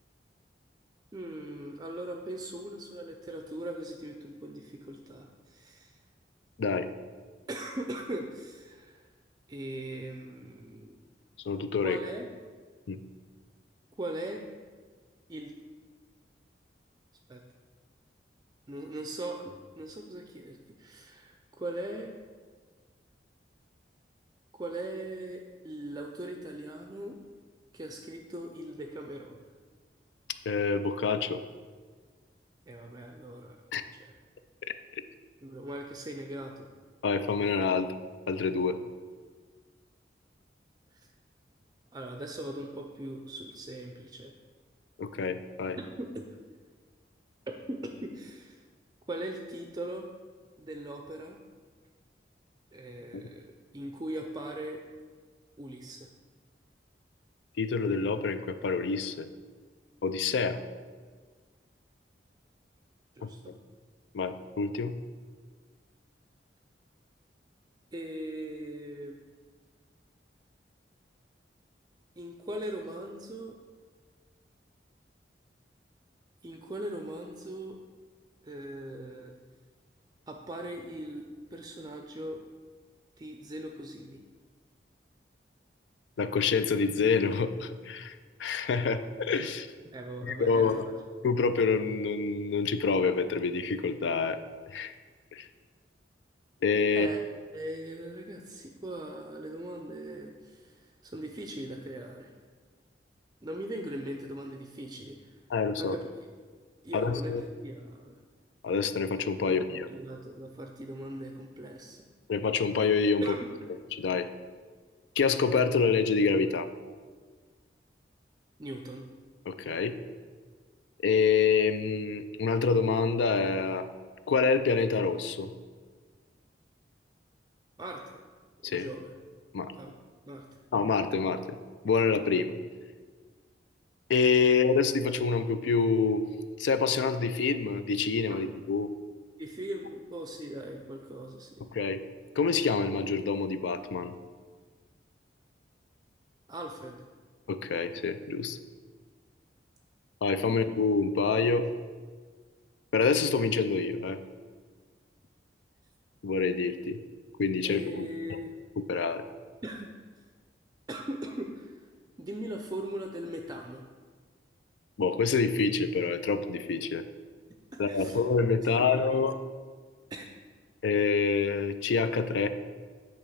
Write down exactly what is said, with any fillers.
Mm, allora penso una sulla letteratura così ti metto un po' in difficoltà. Dai, Ehm, sono tutto qual orecchio. è, Mm. qual è il... Aspetta, non, non so, non so cosa chiederti. Qual è, qual è l'autore italiano che ha scritto il Decamerone? Eh, Boccaccio. E vabbè, allora, cioè, meno male che sei negato. Vai, fammene un'altra, altre due. Allora, adesso vado un po' più sul semplice. Ok, vai. Qual è il titolo dell'opera eh, in cui appare Ulisse? Titolo dell'opera in cui appare Ulisse. Odissea. Giusto? Vai, ultimo. E in quale romanzo, in quale romanzo eh, appare il personaggio di Zeno Cosimi? La coscienza di Zeno. Eh, vabbè, era No, facile. tu proprio non, non- non ci provi a mettermi in difficoltà. Eh. E Eh, eh, ragazzi, qua le domande sono difficili da creare. Non mi vengono in mente domande difficili, Eh, lo anche so. perché io non è che Adesso, sia adesso te ne faccio un paio io. arrivato da farti domande complesse. Te ne faccio un paio io un po' più semplici, dai. Chi ha scoperto la legge di gravità? Newton. Ok. E, mm, un'altra domanda è: qual è il pianeta rosso? Marte o Sì, Giove? Marte. Ah, Marte. No, Marte, Marte. Buona la prima. E adesso ti faccio una un po' più... Sei appassionato di film, di cinema, di T V? I film? Oh sì, dai, qualcosa, sì. Ok. Come si chiama il maggiordomo di Batman? Alfred. Ok, sì, giusto. Vai, fammi tu un paio. Per adesso sto vincendo io, eh. Vorrei dirti. Quindi cerco di E... recuperare. Dimmi la formula del metano. Boh, questo è difficile però, è troppo difficile. La forma del metano è C H tre.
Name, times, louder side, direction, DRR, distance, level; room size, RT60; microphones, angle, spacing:
voice 1, 1.1-6.0 7.5-9.0 9.5-11.0 11.8-12.3 14.0-14.4 15.3-15.5 17.3-17.4 18.7-22.1 24.6-27.2 27.7-29.4 32.7-33.6 35.4-36.7 40.9-41.1 41.9-44.3 45.8-46.3 47.7-48.6 49.1-50.1 50.6-51.4 52.7-54.8 55.6-56.1 63.2-63.4 67.9-69.2 72.2-73.6 76.4-77.8 78.4-79.3 80.3-82.4 83.2-84.2 89.9-90.9 96.9-97.2 97.5-102.3 103.4-105.3 105.8-106.1 106.8-107.3 107.6-108.2 109.4-112.0 113.2-113.5 118.6-119.0 127.8-128.2 128.6-129.1 129.7-129.9 130.3-130.4 139.4-141.6 146.5-147.0 150.5-150.6 157.6-158.5 159.6-159.9 160.9-161.8 162.2-163.8 167.7-168.2 168.7-169.2 170.1-170.3, right 1 dB, 25° right, 3 dB, 0.4 m, -40 dB
voice 2, 11.5-12.0 12.9-13.0 30.5-31.4 33.7-33.8 37.0-37.9 38.3-38.8 45.0-45.8 53.1-53.2 57.6-59.3 60.0-60.6 64.1-65.0 86.2-89.7 90.2-90.8 91.2-94.4 94.7-94.9 95.3-95.5 96.6-97.1 105.5-106.0 106.9-107.4 108.6-109.9 112.3-113.4 113.9-114.3 115.2-116.7 119.5-120.0 121.0-123.9 124.3-125.5 128.6-128.9 129.5-129.7 130.7-131.4 131.8-132.6 134.1-136.2 136.6-138.9 141.7-142.0 142.4-144.1 147.5-148.6 150.2-151.7 152.9-154.2 156.2-157.0 157.4-158.1 158.8-159.2 165.0-167.0 167.8-169.3 170.8-172.5, left 5 dB, 90° left, 11 dB, 0.4 m, -27 dB
8.8 x 3.0 x 6.3 m, 1.5 s
head